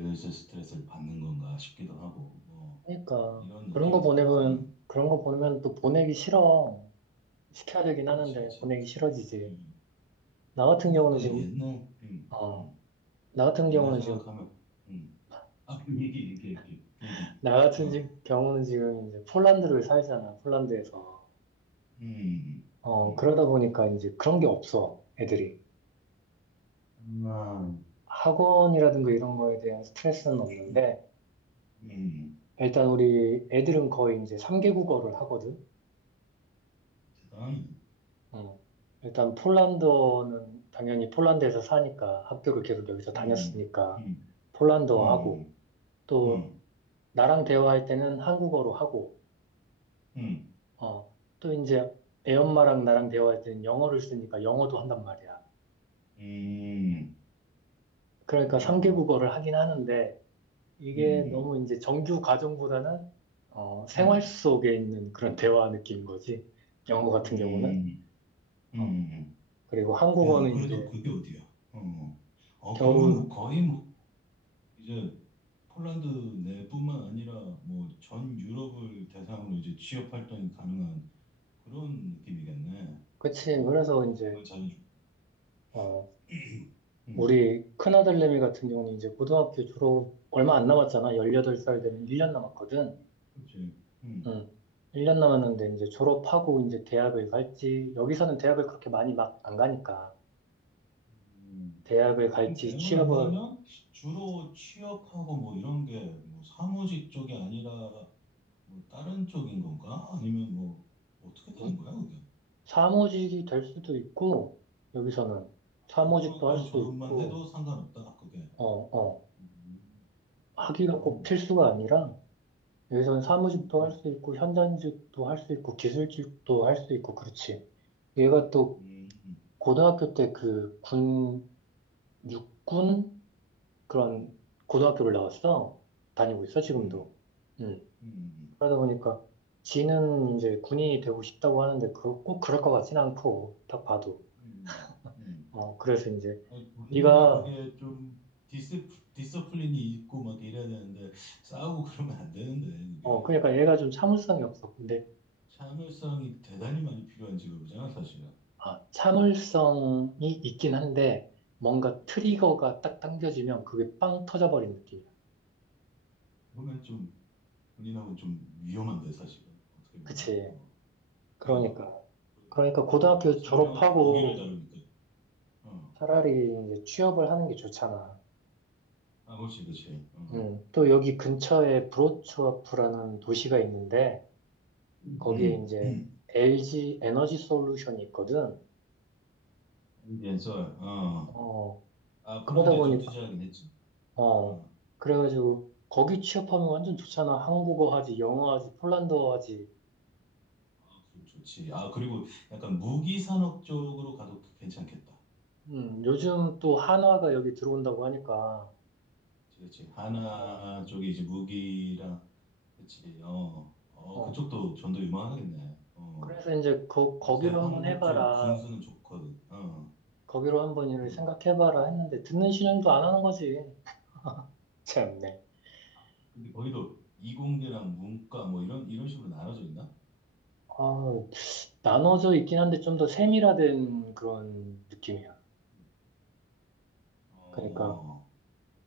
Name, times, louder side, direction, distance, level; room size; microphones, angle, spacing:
voice 1, 0.0-2.8 3.3-4.7 8.2-8.7 9.4-9.7 10.8-12.2 12.5-12.7 13.7-14.4 14.9-15.1 15.7-17.3 17.8-18.0 22.0-22.6 23.0-23.2 27.0-27.8 30.5-30.8 31.8-32.4 37.2-37.7 43.1-43.6 43.9-44.2 45.0-45.4 46.2-46.5 50.1-50.5 56.1-57.1 58.4-59.0 60.9-61.4 63.9-64.2 67.2-67.9 68.7-69.3 70.2-72.1 72.4-73.8 74.8-75.2 75.7-81.0 81.7-83.0 83.6-83.7 84.3-84.7 85.7-85.9 86.3-86.6 87.1-87.4 92.9-93.0 93.3-93.7 94.0-94.3 101.2-101.8 102.5-108.0 108.7-110.8 111.2-112.2 116.1-118.5 119.4-120.0 120.6-121.3 123.3-123.9 128.8-129.4 134.1-134.3 136.6-137.0 138.0-138.5 144.4-144.9 145.2-145.5 146.5-148.2 148.5-153.7 155.6-158.3 166.5-167.1 167.8-169.5 169.9-170.6 171.4-171.7 172.4-172.5 173.0-174.8 175.6-175.9 179.3-180.4 185.0-186.0 190.0-191.3 192.2-193.7 194.4-194.6 200.8-205.2 209.6-212.2 212.8-216.3 217.2-219.9 221.0-221.2 226.3-229.9 237.3-238.2, left 1 dB, 5° right, 1.7 m, -37 dB
voice 2, 2.9-3.4 3.7-4.6 4.9-6.8 7.7-9.5 10.6-11.4 12.3-12.6 13.3-14.2 15.3-15.4 17.1-21.2 22.8-24.9 25.2-25.5 28.1-30.9 32.6-35.6 38.3-38.5 39.0-44.0 44.6-45.4 46.1-46.4 47.1-49.1 50.8-51.0 51.4-51.9 52.2-55.4 58.3-60.1 60.8-63.0 63.5-66.4 66.9-67.7 69.7-70.8 72.8-73.2 83.2-84.4 85.7-86.0 87.2-90.1 90.3-92.9 94.3-94.4 94.9-100.1 101.9-103.3 111.6-111.7 112.7-114.5 114.9-115.5 115.9-117.3 118.6-119.2 120.6-122.1 122.9-127.6 128.2-128.7 129.6-131.4 132.2-132.4 132.7-133.1 133.9-134.3 134.7-135.7 136.2-137.0 137.6-137.8 138.6-139.2 139.7-144.2 144.7-144.9 145.5-146.3 146.9-147.5 153.0-154.5 154.8-155.0 158.6-161.2 161.6-165.0 170.1-170.5 171.4-172.0 172.6-174.3 176.0-178.1 180.3-184.2 185.2-185.9 186.3-188.5 191.4-191.7 192.5-193.0 194.2-194.5 195.0-195.6 195.9-199.6 205.7-208.7 214.1-214.3 216.2-218.6 220.3-223.7 224.2-224.3 224.9-225.3 230.7-234.8 235.0-235.3 237.6-237.9, right 5 dB, 70° right, 0.4 m, -26 dB
4.9 x 2.4 x 3.2 m
head